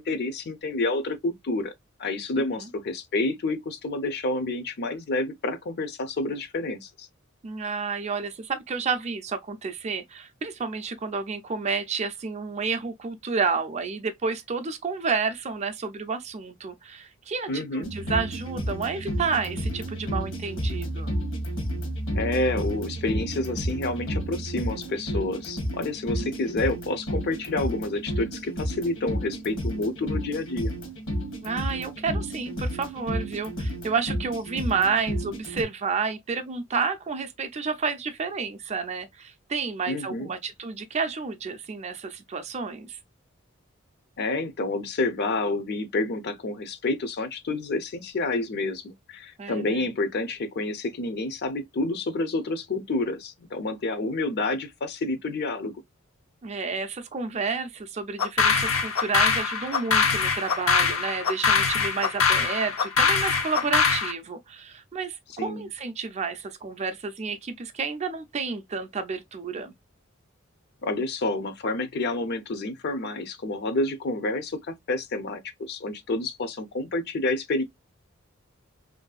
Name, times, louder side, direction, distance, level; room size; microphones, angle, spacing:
voice 1, 0.0-1.7 2.0-7.1 17.5-17.9 22.1-30.7 39.9-40.3 44.2-55.7 65.4-65.7 70.8-77.6, left 2 dB, 50° left, 0.5 m, -29 dB
voice 2, 2.3-2.7 7.4-21.2 26.2-26.3 31.4-43.0 49.4-49.9 56.4-69.7, right 5 dB, 35° right, 0.4 m, -30 dB
sound 1, 17.8-35.6, equal, 70° left, 1.0 m, -31 dB
sound 2, 58.2-64.1, left 5 dB, 85° left, 0.7 m, -23 dB
3.0 x 2.6 x 2.3 m
head